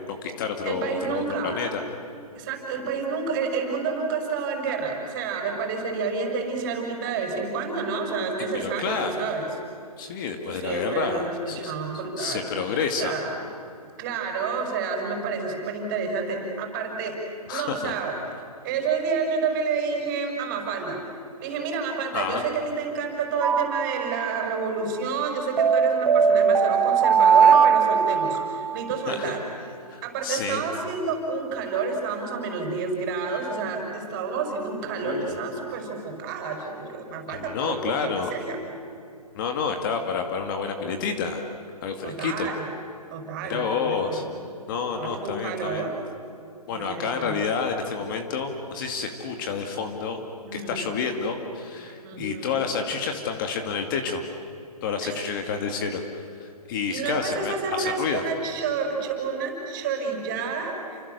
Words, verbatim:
conquistar otro, otro planeta. Exacto, el país nunca, el, el mundo nunca ha estado en guerra. O sea, me parecería bien de iniciar una de vez en cuando, ¿no? O sea, es Pero necesario, claro, ¿sabes? sí, después de la Sí, guerra pero, no, se total. progresa. Claro, claro, o sea, eso me parece súper interesante. Aparte, no, o sea, esos días yo también le dije a Mafalda. Dije, mira, Mafalda, yo sé que a ti Ajá. te encanta todo el tema de la revolución, yo sé que tú eres una persona demasiado conservadora, pero soltemos, necesito soltar. Aparte, estaba Sí, haciendo un calor, estábamos a menos diez grados, o sea, estaba haciendo un calor, yo estaba súper sofocada. Yo, Mafalda, por no, favor, en claro. serio. No, no, estaba para, para una buena piletita, algo fresquito. Total, Mirá total. vos. No, no, está Un bien, está bien. calor. Bueno, acá en realidad en este momento, no sé si se escucha de fondo que está lloviendo y todas las salchichas están cayendo en el techo, todas las salchichas que caen del cielo. Y ¿Y no claro, se empezás a me hacer hacer ruido. una, una, cho- cho- una chorillada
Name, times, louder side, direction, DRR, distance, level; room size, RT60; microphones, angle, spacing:
voice 1, 0.1-1.8 8.6-9.3 10.0-11.7 12.2-13.1 17.5-17.9 22.1-22.4 29.1-29.3 29.9-30.6 34.9-35.4 37.3-38.3 39.3-41.5 41.8-42.5 43.5-44.2 44.7-45.8 46.7-50.2 50.5-54.2 54.8-56.0 56.4-58.2, left 5 dB, 30° left, 5 dB, 2.3 m, -29 dB
voice 2, 0.6-1.6 2.4-9.5 10.5-12.5 13.0-13.3 14.0-17.2 17.5-18.2 18.6-21.0 21.4-29.4 30.0-38.6 42.0-42.7 43.1-44.4 45.0-46.0 46.7-47.4 50.4-50.9 52.0-52.7 55.0-55.2 56.9-61.0, right 5 dB, 30° right, 2 dB, 6.0 m, -29 dB
sound 1, 23.4-24.5 25.6-28.8, right 6 dB, 65° right, 1.7 m, -19 dB
29.5 x 26.5 x 6.9 m, 2.6 s
hypercardioid pair, 150°, 20 cm